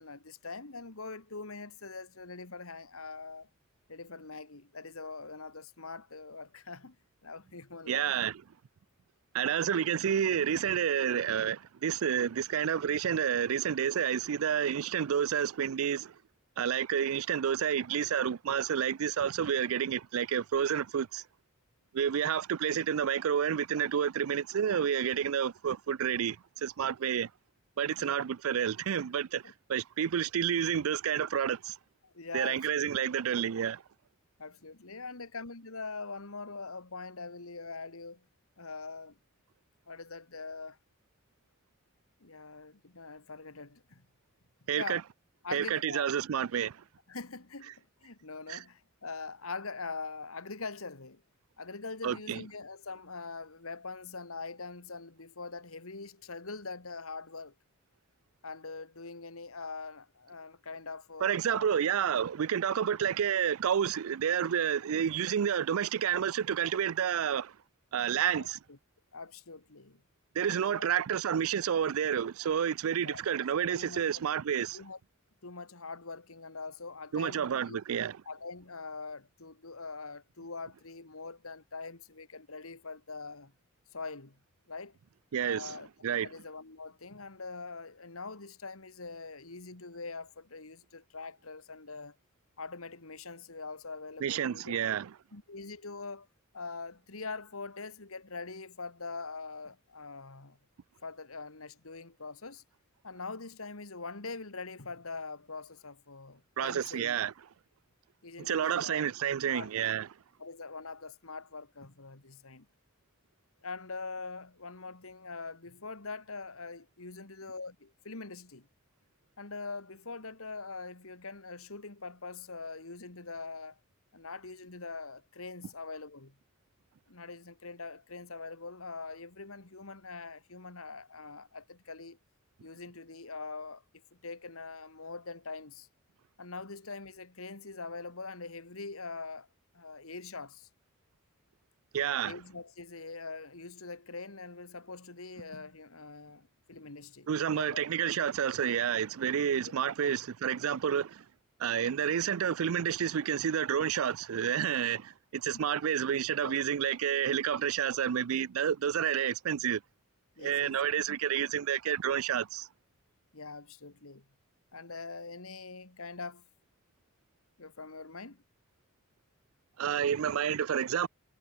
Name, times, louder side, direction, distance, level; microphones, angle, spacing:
voice 1, 0.0-3.5 3.9-7.0 7.2-8.1 28.0-28.2 29.4-29.5 32.0-32.7 34.4-38.3 38.6-39.2 39.9-40.8 42.2-44.1 44.8-45.0 45.4-46.1 47.1-51.2 51.6-57.5 58.4-61.7 68.4-68.8 69.1-70.0 70.4-70.9 73.0-73.2 73.7-74.0 74.7-75.0 75.4-77.8 78.3-83.5 83.9-84.4 84.7-85.0 85.4-85.9 86.2-92.2 92.6-94.8 95.3-96.3 96.5-100.6 101.0-102.6 103.0-107.2 108.2-109.1 109.5-109.7 110.4-112.7 113.6-118.7 119.4-123.8 124.1-126.4 127.1-132.2 132.6-133.8 134.1-135.9 136.4-139.5 139.7-140.7 142.2-147.8 149.6-149.7 150.0-150.1 155.5-155.7 156.4-156.6 160.4-160.8 163.3-164.3 164.7-166.4 167.6-168.4 169.9-170.0, left 4 dB, 80° left, 2.2 m, -43 dB
voice 2, 7.9-8.3 9.3-16.1 16.6-21.2 21.9-27.3 27.8-29.4 29.7-31.8 32.3-33.8 44.7-45.0 45.5-46.8 48.5-48.6 52.0-52.4 61.2-67.6 67.9-68.6 70.4-74.8 77.1-78.2 85.3-85.8 86.0-86.3 94.2-95.1 106.6-107.3 108.4-110.1 141.9-142.3 147.3-151.2 151.6-159.8 160.4-162.7 169.8-171.1, right 8 dB, 75° right, 0.4 m, -30 dB
head